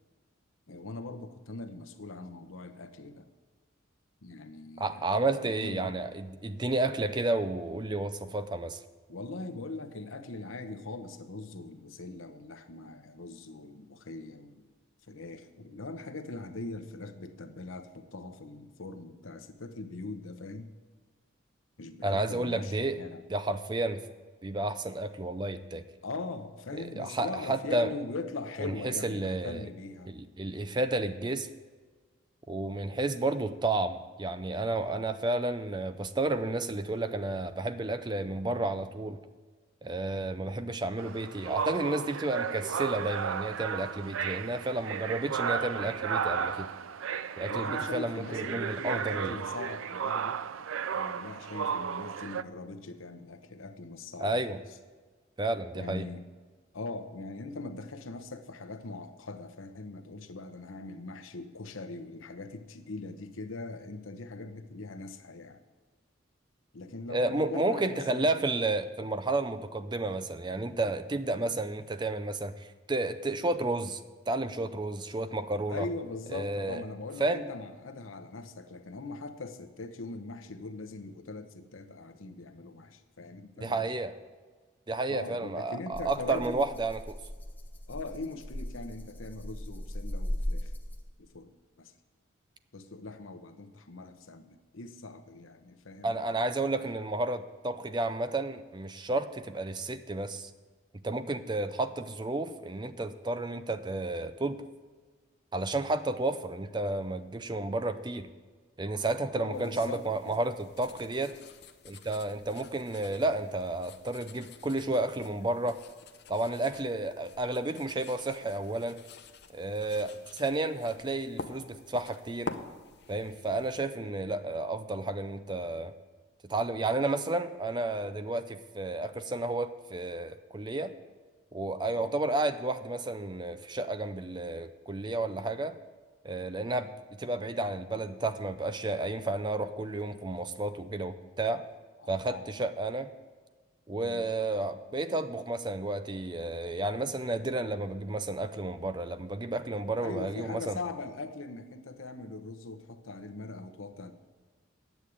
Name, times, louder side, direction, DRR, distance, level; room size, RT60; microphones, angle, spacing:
voice 1, 0.7-3.3 4.2-5.0 5.4-5.9 9.1-14.7 15.1-20.7 21.8-23.2 26.0-30.1 47.4-50.4 50.9-54.6 55.7-56.3 56.7-65.6 66.7-68.3 75.7-83.9 85.1-86.6 87.9-90.7 91.2-91.5 91.8-91.9 92.7-96.2 109.3-110.4 131.9-132.1 142.0-142.5 144.0-144.2 150.0-154.1, left 3 dB, 90° left, 9 dB, 0.9 m, -41 dB
voice 2, 4.8-8.8 22.0-23.0 23.3-24.0 24.4-25.8 26.8-27.9 28.6-29.6 30.1-31.5 32.5-39.2 39.8-46.7 47.4-49.4 54.2-54.6 55.4-56.1 67.1-74.0 74.3-75.9 76.3-76.8 77.2-77.4 83.6-84.1 84.9-87.2 96.0-100.5 101.0-104.7 105.5-108.3 108.8-111.4 111.8-115.8 116.3-119.0 119.5-122.5 123.1-125.9 126.4-130.9 131.5-135.8 136.2-136.9 137.2-141.6 142.1-143.1 143.9-150.8, right 2 dB, 20° right, 11 dB, 0.5 m, -31 dB
sound 1, 41.0-52.4, right 7 dB, 90° right, 0.4 m, -34 dB
Rattle (instrument), 85.9-91.3, left 1 dB, 10° left, 0.8 m, -38 dB
sound 2, 109.5-123.9, left 3 dB, 55° left, 0.7 m, -48 dB
9.4 x 8.2 x 8.5 m, 1.4 s
head